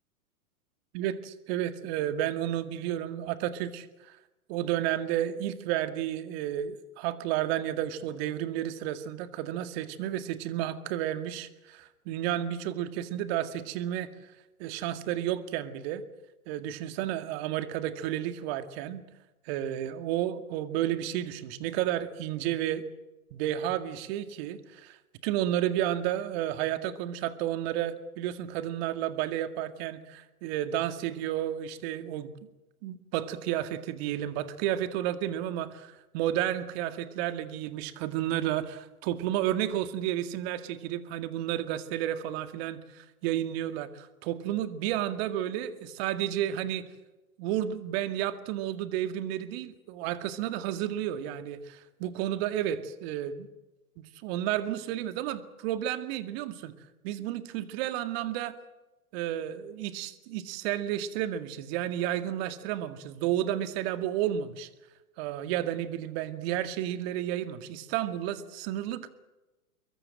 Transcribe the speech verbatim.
Evet, evet, e, ben onu biliyorum. Atatürk o dönemde ilk verdiği e, haklardan ya da işte o devrimleri sırasında kadına seçme ve seçilme hakkı vermiş. Dünyanın birçok ülkesinde daha seçilme e, şansları yokken bile e, düşünsene, Amerika'da kölelik varken e, o, o böyle bir şey düşünmüş. Ne kadar ince ve deha bir şey ki bütün onları bir anda e, hayata koymuş. Hatta onlara biliyorsun, kadınlarla bale yaparken e, dans ediyor. İşte o batı kıyafeti diyelim. Batı kıyafeti olarak demiyorum ama modern kıyafetlerle giyilmiş kadınlara topluma örnek olsun diye resimler çekilip hani bunları gazetelere falan filan yayınlıyorlar. Toplumu bir anda böyle sadece hani vur ben yaptım oldu devrimleri değil, arkasına da hazırlıyor. Yani bu konuda evet, e, onlar bunu söyleyemez ama problem ne biliyor musun? Biz bunu kültürel anlamda e, iç, içselleştirememişiz. Yani yaygınlaştıramamışız. Doğuda mesela bu olmamış. E, ya da ne bileyim ben, diğer şehirlere yayılmamış. İstanbul'la sınırlık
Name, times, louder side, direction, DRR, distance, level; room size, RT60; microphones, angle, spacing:
voice 1, 0.9-3.9 4.5-14.1 14.6-16.0 16.5-19.0 19.5-22.9 23.3-25.0 25.2-32.3 32.8-46.8 47.4-53.5 54.0-56.7 57.0-58.5 59.1-64.7 65.2-69.1, right 12 dB, 40° right, 9 dB, 2.1 m, -32 dB
24.0 x 22.5 x 7.6 m, 1.1 s
figure-of-eight pair, 110°, 45 cm